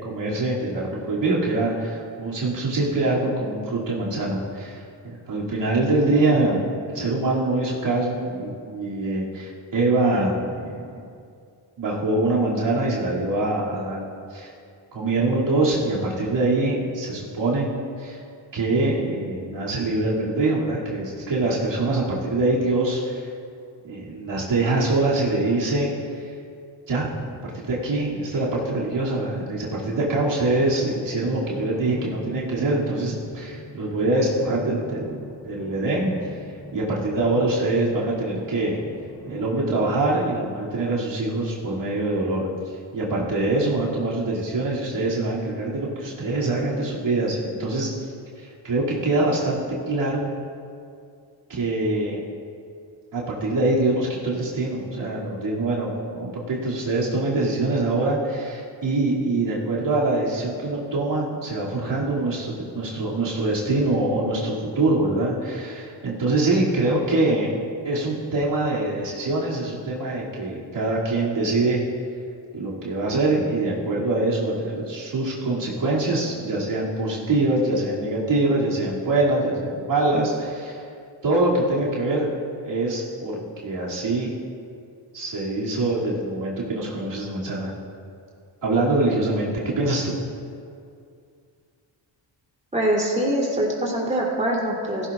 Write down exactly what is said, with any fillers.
comerse del árbol prohibido, que era un, sim- un simple árbol con un fruto de manzana. Al final del día, el ser humano no hizo caso y, y, eh, Eva eh, bajó una manzana y se la dio a Adán. Comieron los dos y a partir de ahí se supone que eh, nace libre albedrío, ¿verdad? Que es que las personas a partir de ahí Dios eh, las deja solas y le dice, ya, a partir de aquí, esta es la parte religiosa, ¿verdad? Le dice, a partir de acá ustedes eh, hicieron lo que yo les dije que no tienen que hacer, entonces los voy a despojar del, del, del Edén y a partir de ahora ustedes van a tener que, el hombre trabajar y la mujer tener a sus hijos por medio de dolor. Y aparte de eso, van a tomar sus decisiones y ustedes se van a encargar de lo que ustedes hagan de sus vidas. Entonces, creo que queda bastante claro que a partir de ahí Dios nos quitó el destino. O sea, nos dijo, bueno, no, papitos, ustedes tomen decisiones ahora y, y de acuerdo a la decisión que uno toma, se va forjando nuestro, nuestro, nuestro destino o nuestro futuro, ¿verdad? Entonces sí, creo que es un tema de decisiones, es un tema de que cada quien decide lo que va a hacer y de acuerdo a eso va a tener sus consecuencias, ya sean positivas, ya sean negativas, ya sean buenas, ya sean malas. Todo lo que tenga que ver es porque así se hizo desde el momento que nos comimos esa manzana. Hablando religiosamente, ¿qué piensas tú? Pues sí, estoy bastante de acuerdo, que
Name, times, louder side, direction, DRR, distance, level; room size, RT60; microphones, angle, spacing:
voice 1, 0.0-10.9 11.8-14.5 14.9-17.7 18.0-18.2 18.5-23.2 23.8-25.9 26.9-27.1 27.4-36.1 36.7-38.8 39.3-42.5 42.9-47.9 48.6-49.6 49.9-50.3 51.5-52.2 53.1-67.5 67.8-71.8 72.5-80.8 81.2-82.3 82.6-84.3 85.1-87.7 88.6-89.5 89.8-90.1, right 2 dB, 65° right, -6 dB, 2.7 m, -24 dB
sound 1, 30.4-40.0, left 1 dB, 10° left, 2.4 m, -43 dB
voice 2, 92.7-95.1, right 1 dB, 15° right, -4 dB, 3.2 m, -23 dB
16.0 x 16.0 x 2.5 m, 2.4 s
cardioid pair, 95°, 46 cm